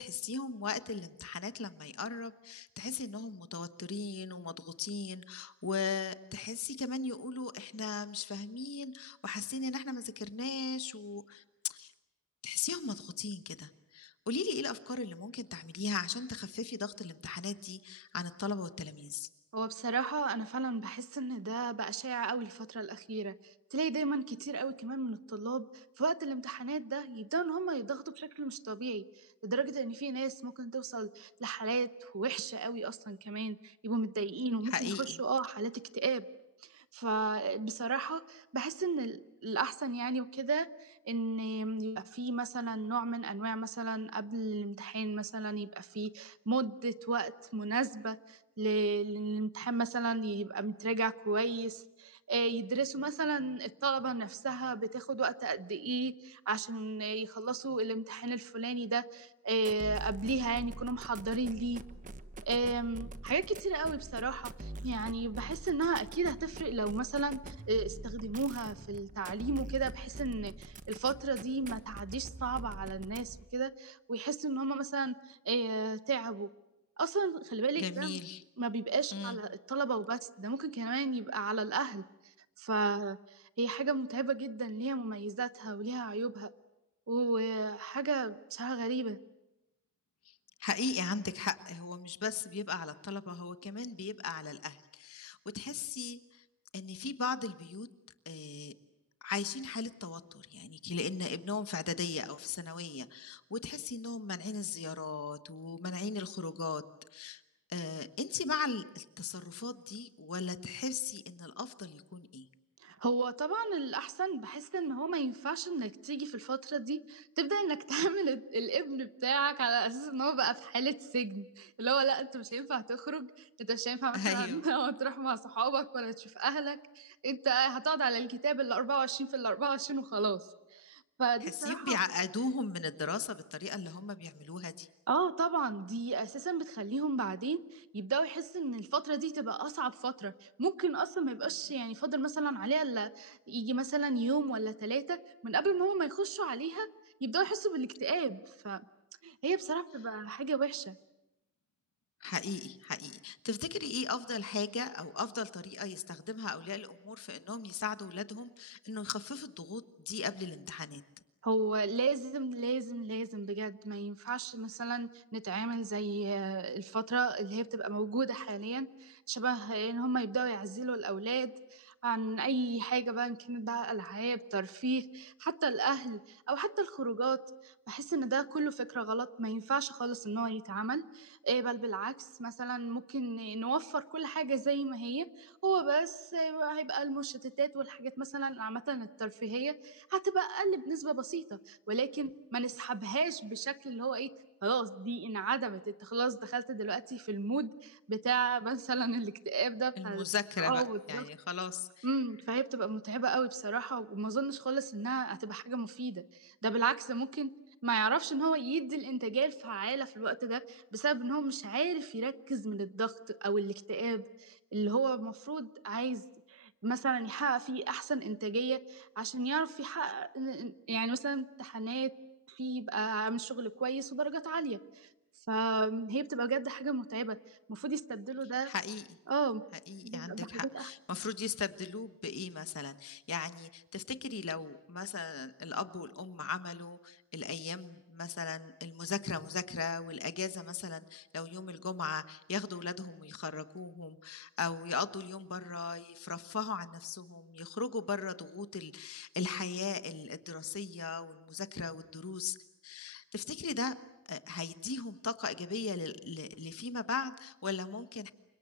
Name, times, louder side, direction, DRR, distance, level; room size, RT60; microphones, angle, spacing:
voice 1, 0.0-11.9 12.4-19.3 34.6-35.2 77.8-78.4 79.1-79.4 90.6-96.2 96.7-97.9 98.3-98.7 99.2-106.8 107.1-107.4 107.7-112.5 124.1-124.6 131.4-134.9 152.2-161.0 200.0-200.8 201.1-202.1 228.6-229.1 229.9-252.6 252.8-254.0 254.3-258.3, left 5 dB, 90° left, 11 dB, 1.3 m, -38 dB
voice 2, 19.5-23.4 23.7-25.6 26.0-29.0 29.4-33.6 33.8-34.9 35.2-36.2 36.9-40.7 41.0-48.2 48.6-61.8 62.5-64.5 64.8-75.2 75.5-76.5 77.0-78.2 78.6-82.0 82.6-83.2 83.6-86.5 87.1-89.2 112.8-123.3 123.6-130.4 130.7-132.0 135.1-140.3 140.6-146.9 147.2-148.8 149.2-151.0 161.4-176.2 176.5-177.4 177.9-182.1 182.4-194.3 194.6-200.3 200.6-201.2 202.0-207.5 207.8-216.2 216.5-222.1 222.6-224.8 225.5-227.4 227.7-228.7 229.3-229.6 230.0-230.5 230.7-230.9, right 4 dB, 70° right, 14 dB, 1.0 m, -33 dB
sound 1, 59.6-73.6, right 2 dB, 35° right, 1.0 m, -45 dB
29.0 x 25.0 x 7.9 m, 0.94 s
head